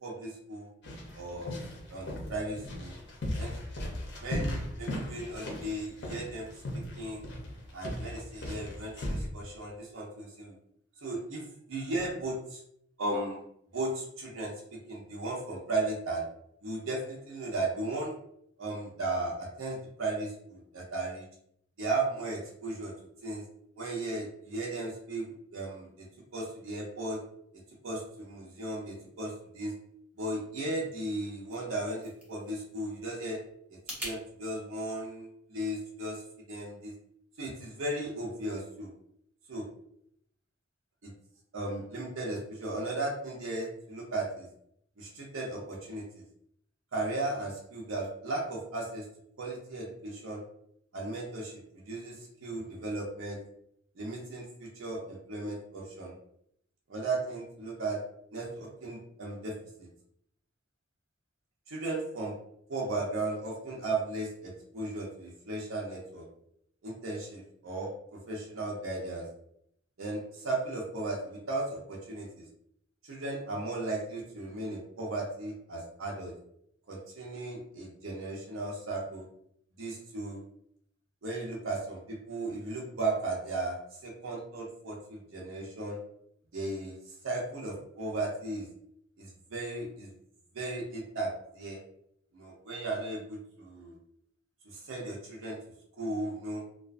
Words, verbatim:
public school or um, private school. And when people going holiday, you hear them speaking, and when they say, yeah, we went to discussion, this one to say. So if you hear both um both children speaking, the one from private and you will definitely know that the one um that attends the private school that are rich, they have more exposure to things. When you hear, you hear them speak, um, they took us to the airport, they took us to museum, they took us to this. But here, the one that went to public school, you just hear they took them to just one place to just feed them this. So it is very obvious too. So it's um limited exposure. Another thing there to look at is restricted opportunities, career and skill gap, lack of access to quality education and mentorship reduces skill development, limiting future employment option. Another thing to look at networking um, deficit. Children from poor background often have less exposure to influential network, internship, or professional guidance. Then circle of poverty without opportunities. Children are more likely to remain in poverty as adults, continuing a generational cycle. These two, when you look at some people, if you look back at their second, third, fourth, fifth generation, the cycle of poverty is, is very is very intact there. You know, when you are not able to to send your children to school, you know,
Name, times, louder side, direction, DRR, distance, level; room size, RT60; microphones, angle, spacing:
voice 1, 0.0-0.7 1.1-1.5 1.9-2.9 3.4-3.5 4.2-6.5 6.7-7.2 7.7-10.6 11.0-12.6 13.0-13.4 13.7-16.2 16.6-18.1 18.6-21.2 21.8-22.9 23.2-23.4 23.8-26.1 26.3-27.2 27.8-29.7 30.2-33.4 34.0-36.2 36.5-36.9 37.4-38.9 39.5-39.6 41.0-41.1 41.5-44.5 45.0-46.0 46.9-49.0 49.4-50.4 50.9-52.2 52.4-53.4 54.0-56.1 56.9-58.0 58.3-59.9 61.7-62.3 62.7-66.2 66.8-69.3 70.0-72.4 73.0-76.3 76.9-79.3 79.8-80.4 81.2-83.8 84.0-86.0 86.5-87.0 87.2-88.7 89.2-90.1 90.5-91.8 92.3-94.0 94.7-95.6 96.0-96.6, right 2 dB, 75° right, -2 dB, 0.6 m, -36 dB
sound 1, 0.8-9.3, left 1 dB, 55° left, 0.6 m, -37 dB
sound 2, 31.5-34.2, equal, 5° right, 0.5 m, -45 dB
2.4 x 2.2 x 2.4 m, 0.71 s
head